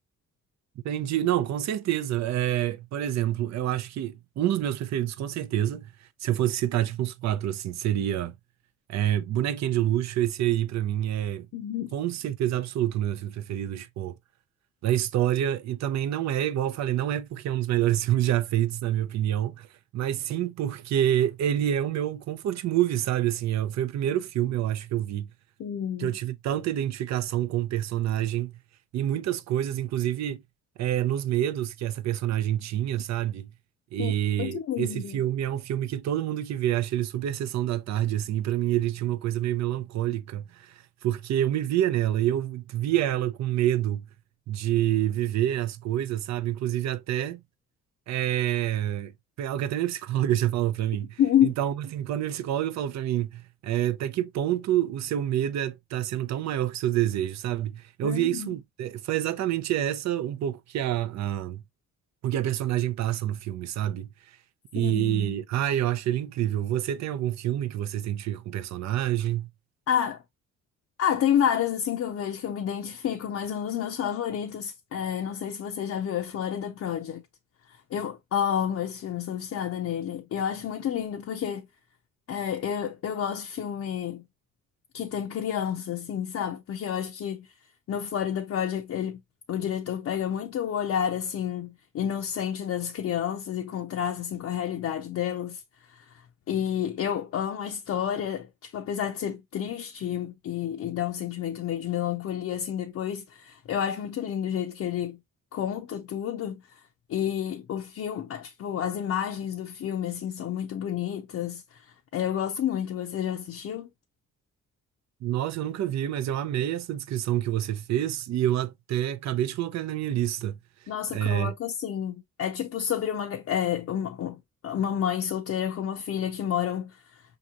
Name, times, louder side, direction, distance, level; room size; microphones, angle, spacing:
voice 1, 0.8-5.9 6.2-8.3 8.9-11.5 11.9-14.1 14.8-19.7 19.9-25.3 26.0-28.5 28.9-30.4 30.8-33.5 33.9-44.1 44.5-47.4 48.1-49.1 49.4-61.6 62.2-64.1 64.7-69.5 115.2-120.6 121.1-121.5, right 12 dB, 65° right, 0.5 m, -27 dB
voice 2, 11.5-11.9 25.6-26.1 34.0-34.1 34.4-35.2 51.2-51.5 58.0-58.5 64.7-65.3 69.9-70.2 71.0-77.2 77.7-81.7 82.3-84.2 84.9-87.5 87.9-89.2 89.5-95.6 95.9-105.2 105.5-106.6 107.1-113.9 120.9-127.2, left 9 dB, 55° left, 0.6 m, -30 dB
5.2 x 2.9 x 2.3 m
cardioid pair, 90°, 30 cm